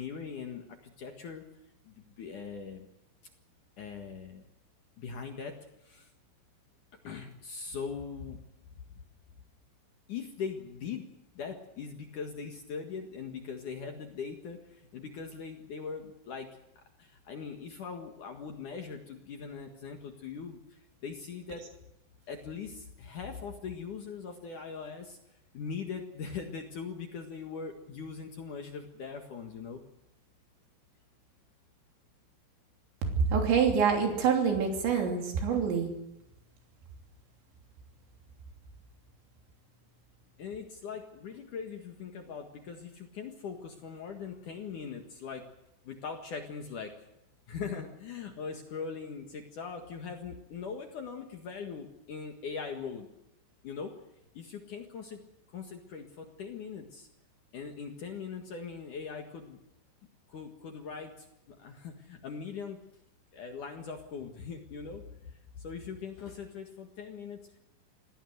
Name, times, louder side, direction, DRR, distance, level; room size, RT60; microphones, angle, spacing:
voice 1, 0.0-1.4 1.8-2.9 3.8-4.4 5.0-5.6 5.8-6.1 7.0-8.4 10.1-11.1 11.3-16.5 17.0-21.6 22.3-25.2 25.5-29.8 40.4-45.5 45.8-47.0 47.5-53.1 53.6-53.9 54.3-55.2 55.5-57.1 57.5-59.6 60.3-62.8 63.3-67.4, left 5 dB, 55° left, 4 dB, 2.6 m, -41 dB
voice 2, 33.2-35.9, right 6 dB, 75° right, 2 dB, 5.2 m, -26 dB
27.5 x 17.5 x 8.0 m, 0.86 s
omnidirectional pair, 5.3 m